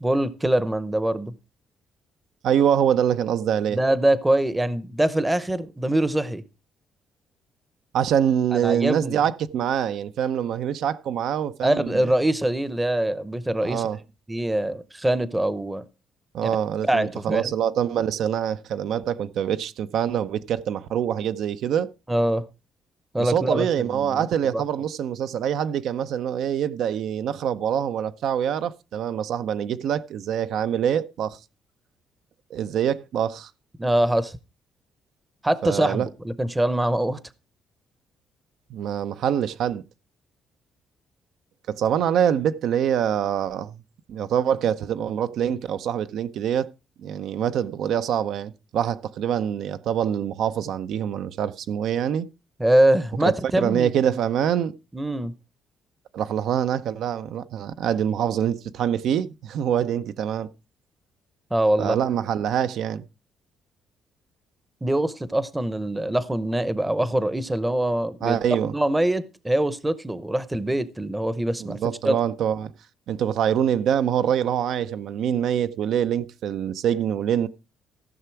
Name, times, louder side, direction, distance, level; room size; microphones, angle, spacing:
voice 1, 0.0-1.3 3.7-6.4 8.6-9.2 11.6-13.8 14.3-15.8 16.4-16.5 16.9-17.5 22.1-22.4 23.1-24.2 24.5-24.6 33.8-34.4 35.4-37.2 52.6-53.9 54.9-55.3 61.5-62.0 64.8-71.8 72.0-72.2, right 1 dB, 10° right, 0.7 m, -23 dB
voice 2, 2.4-3.8 7.9-12.1 13.6-14.0 16.3-21.9 23.2-31.4 32.5-33.5 35.6-36.1 38.7-39.8 41.7-43.7 44.1-46.7 47.0-52.3 53.2-54.7 56.1-60.5 61.8-63.0 68.2-68.7 71.6-72.7 73.1-77.5, right 9 dB, 70° right, 0.6 m, -25 dB
14.5 x 6.8 x 4.5 m
cardioid pair, 145°, 0 cm